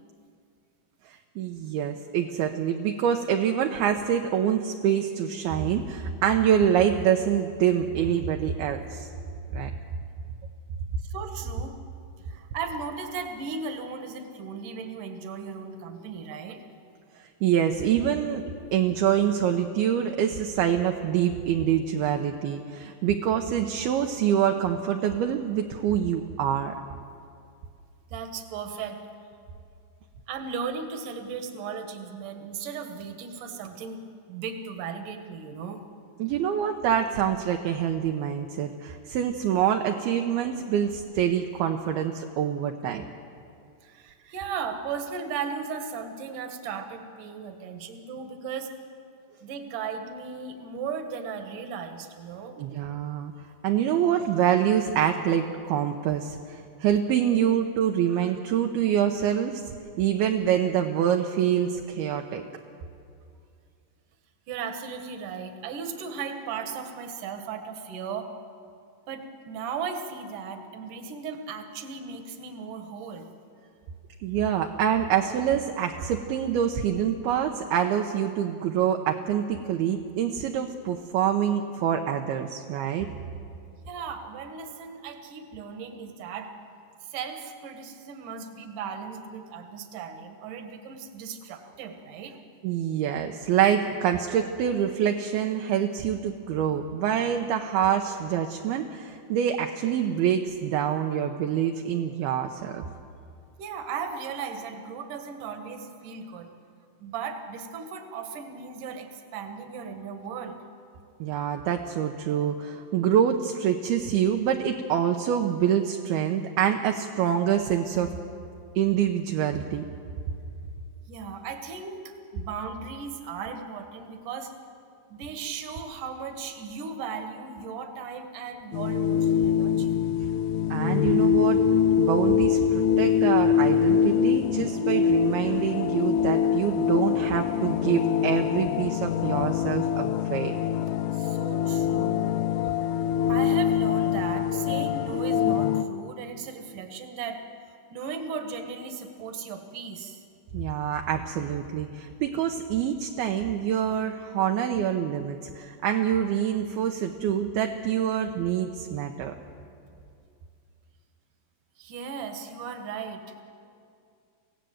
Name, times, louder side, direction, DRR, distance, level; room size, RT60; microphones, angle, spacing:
voice 1, 1.1-9.1 9.5-9.7 17.1-18.4 18.7-26.7 36.2-43.0 52.6-53.3 53.6-59.6 60.0-62.5 74.2-83.1 92.6-102.8 111.2-118.1 118.8-119.8 130.7-131.6 132.0-140.5 150.5-159.3, right 9 dB, 75° right, 4 dB, 2.4 m, -26 dB
voice 2, 11.0-11.8 12.3-16.6 28.1-29.0 30.3-35.8 43.8-48.7 49.4-52.6 64.5-68.3 69.1-73.3 83.9-86.5 87.0-92.4 103.6-106.5 107.0-110.6 121.1-124.5 125.1-130.0 141.1-142.4 143.3-147.4 147.9-150.2 161.8-163.4, right 6 dB, 60° right, 6 dB, 2.5 m, -36 dB
sound 1, 128.7-145.8, left 8 dB, 80° left, 2.5 m, -24 dB
27.0 x 17.0 x 7.9 m, 2.4 s
omnidirectional pair, 5.2 m